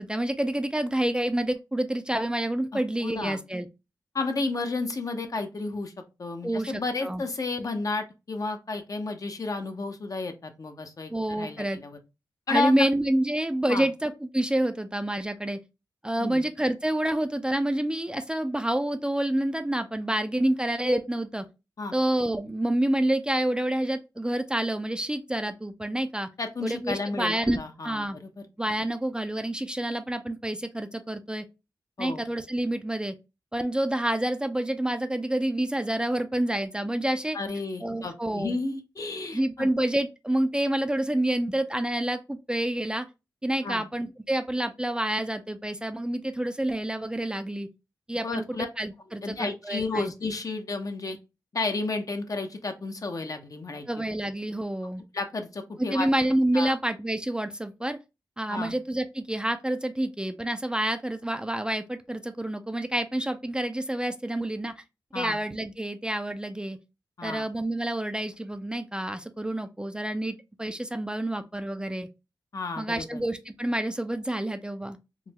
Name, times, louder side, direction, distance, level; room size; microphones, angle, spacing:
voice 1, 0.0-3.7 6.4-7.2 11.1-11.8 12.5-15.6 16.0-21.4 21.9-26.3 26.6-28.2 28.6-31.5 32.0-33.1 33.5-37.4 37.8-38.6 39.3-43.1 43.4-47.7 48.1-48.4 48.8-50.1 53.9-55.0 55.8-58.0 58.4-64.7 65.1-66.8 67.2-72.1 72.8-75.0, right 1 dB, 10° right, 0.4 m, -28 dB
voice 2, 2.7-3.4 4.1-5.9 6.2-12.0 12.5-12.9 13.7-13.9 16.2-16.4 21.8-21.9 26.4-28.3 32.0-32.2 37.3-39.7 43.6-43.8 48.2-48.7 49.2-51.2 51.5-53.9 55.1-56.1 56.5-56.8 58.5-58.7 65.1-65.4 67.2-67.5 72.5-73.2, left 3 dB, 50° left, 0.7 m, -32 dB
3.7 x 2.0 x 2.9 m
supercardioid pair, 40°, 8 cm